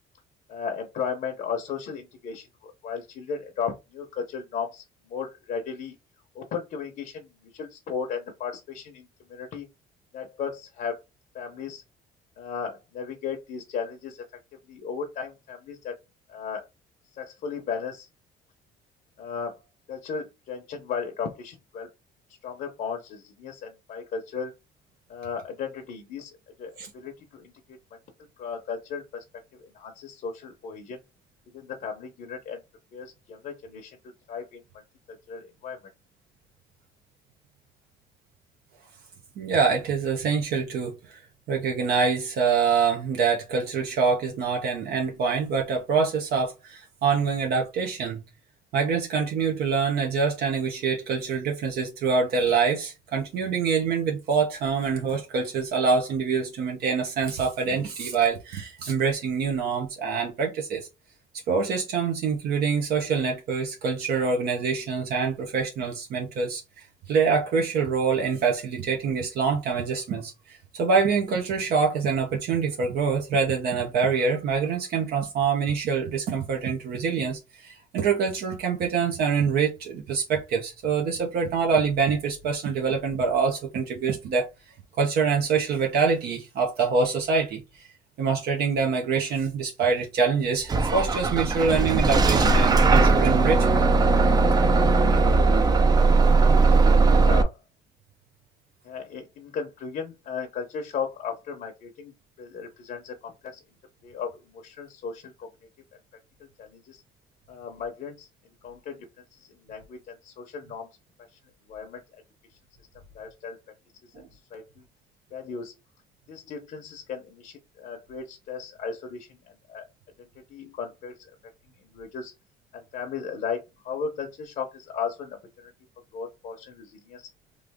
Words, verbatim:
uh, employment, or social integration, while children adopt new cultural norms more readily. Open communication, visual support, and the participation in community networks have families uh, navigate these challenges effectively. Over time, families that uh, successfully balance uh, cultural tension while adaptation develop stronger bonds, resilience, and bicultural uh, identity. This ad- ability to integrate multiple cu- cultural perspective enhances social cohesion within the family unit and prepares younger generation to thrive in multicultural environment. Yeah, it is essential to recognize uh, that cultural shock is not an endpoint but a process of ongoing adaptation. Migrants continue to learn, adjust, and negotiate cultural differences throughout their lives. Continued engagement with both home and host cultures allows individuals to maintain a sense of identity while embracing new norms and practices. Support systems, including social networks, cultural organizations, and professional mentors, play a crucial role in facilitating these long-term adjustments. So, by viewing cultural shock as an opportunity for growth rather than a barrier, migrants can transform initial discomfort into resilience, intercultural competence, and enriched perspectives. So, this approach not only benefits personal development but also contributes to the cultural and social vitality of the host society, demonstrating that migration, despite its challenges, fosters mutual learning, adaptation, and cultural enrichment. Uh, Uh, in conclusion, uh, culture shock after migrating pre- represents a complex interplay of emotional, social, cognitive, and practical challenges. Uh, migrants encounter differences in language and social norms, professional environments, education system, lifestyle practices, and societal values. These differences can initiate, uh, create stress, isolation, and uh, identity conflicts affecting individuals and families alike. However, culture shock is also an opportunity for growth, fostering resilience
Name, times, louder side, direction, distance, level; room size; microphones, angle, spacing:
voice 1, 0.5-6.0 6.3-9.7 10.1-11.0 11.3-11.8 12.4-14.2 14.7-16.0 16.3-16.6 17.1-18.1 19.2-21.9 22.4-24.5 25.1-26.3 26.6-28.0 28.4-29.2 29.5-31.0 31.5-32.6 32.9-34.0 34.3-34.6 35.1-35.9 97.1-97.6 98.8-103.6 104.0-105.5 106.6-107.0 107.5-108.3 108.6-110.9 111.3-111.4 111.7-112.2 113.1-113.6 114.1-114.8 115.3-115.7 116.3-119.9 120.2-121.3 121.8-122.3 122.7-125.7 126.1-127.3, left 6 dB, 55° left, 0.8 m, -36 dB
voice 2, 39.4-41.2 41.5-48.2 48.7-60.9 61.5-66.6 67.1-70.3 70.7-84.5 85.0-87.6 88.2-93.8 114.1-114.2, right 5 dB, 70° right, 0.9 m, -25 dB
Bus / Engine starting, 90.7-97.4, right 3 dB, 25° right, 0.4 m, -19 dB
3.2 x 2.6 x 3.5 m
cardioid pair, 110°, 17 cm